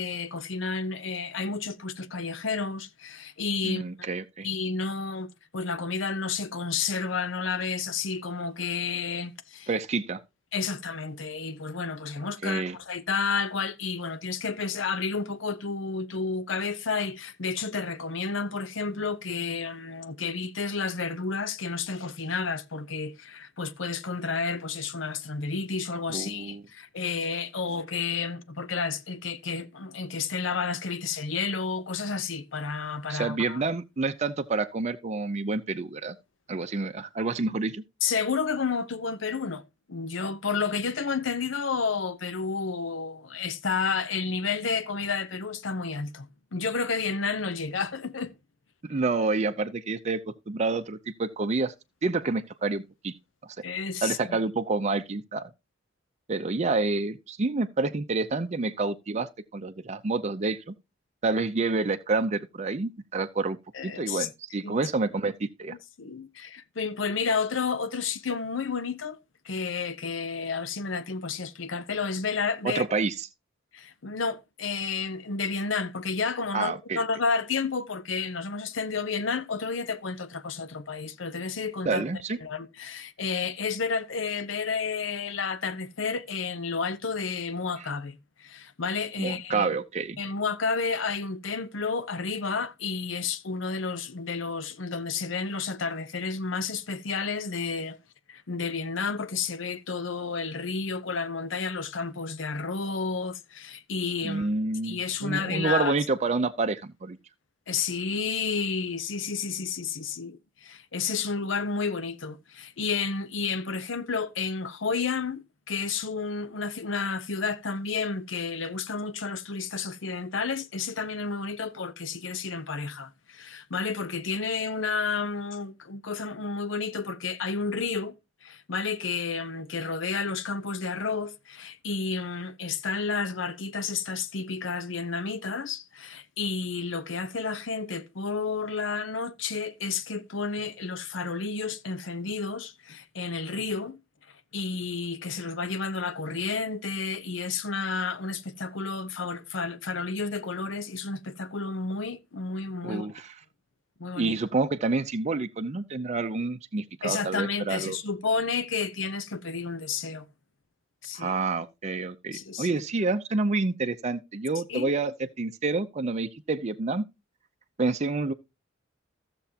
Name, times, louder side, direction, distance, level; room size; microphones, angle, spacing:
voice 1, 0.0-4.1 4.4-9.7 10.5-33.6 37.5-37.6 38.0-39.6 39.9-48.3 53.6-54.4 63.7-64.3 64.6-64.7 65.7-69.2 69.4-72.8 73.7-82.0 82.4-89.7 90.2-98.0 98.3-104.5 104.8-105.9 107.7-128.1 128.4-144.0 144.5-153.1 154.0-154.3 157.0-160.3 161.0-161.3 162.3-162.8 164.7-164.9, left 5 dB, 80° left, 0.7 m, -31 dB
voice 2, 3.6-4.5 9.7-10.2 12.4-12.8 26.1-26.6 33.1-36.2 36.5-37.8 48.8-50.2 50.5-51.7 52.0-53.1 53.4-53.6 54.0-55.5 56.3-60.7 61.2-63.6 63.8-65.8 72.6-73.3 76.5-77.0 81.9-82.4 89.2-90.2 104.2-107.2 152.8-153.3 154.2-158.0 161.1-167.0 167.8-168.3, right 3 dB, 35° right, 0.6 m, -28 dB
15.0 x 6.9 x 2.8 m
head